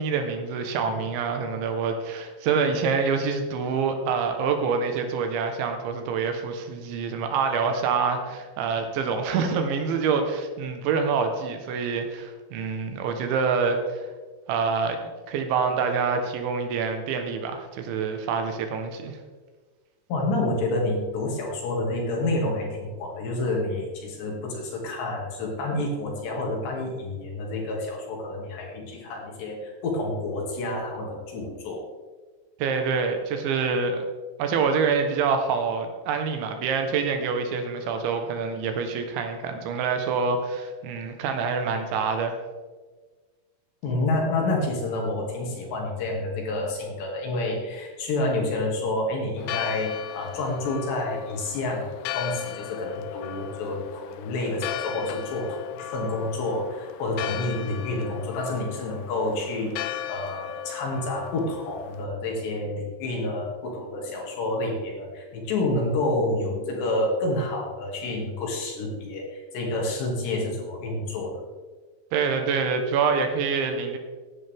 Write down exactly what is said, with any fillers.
一的名字，小明啊什么的，我真的以前尤其是读呃俄国那些作家，像陀思妥耶夫斯基、什么阿廖沙，呃这种呵呵名字就嗯不是很好记，所以嗯我觉得呃可以帮大家提供一点便利吧，就是发这些东西。哇，那我觉得你读小说的那个内容还挺广的，就是你其实不只是看是单一国家或者是单一语言的这个小说，可能你还会去看一些不同国家他们的著作。对对，就是，而且我这个人也比较好安利嘛，别人推荐给我一些什么小说，我可能也会去看一看。总的来说，嗯，看的还是蛮杂的。嗯，那那那其实呢，我挺喜欢你这样的这个性格的，因为虽然有些人说，哎，你应该啊、专注在一项东西，就是可能读就同一类的小说，或者是做同一份工作，或者同一领域的工作，但是你是能够去呃掺杂不同的这些领域呢，不同的小说类别呢，你就能够有这个更好的去能够识别这个世界是怎么运作的。对的对的，主要也可以领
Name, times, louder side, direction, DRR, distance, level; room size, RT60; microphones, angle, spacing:
voice 1, 0.0-14.1 14.5-15.0 15.3-19.2 32.6-34.1 34.4-42.4 72.1-74.0, right 5 dB, 75° right, 5 dB, 3.5 m, -26 dB
voice 2, 20.1-31.8 43.8-71.4, left 2 dB, 65° left, -1 dB, 4.4 m, -29 dB
Church bell, 49.4-62.0, left 11 dB, 85° left, 2.5 m, -36 dB
16.0 x 10.5 x 3.6 m, 1.4 s
omnidirectional pair, 5.5 m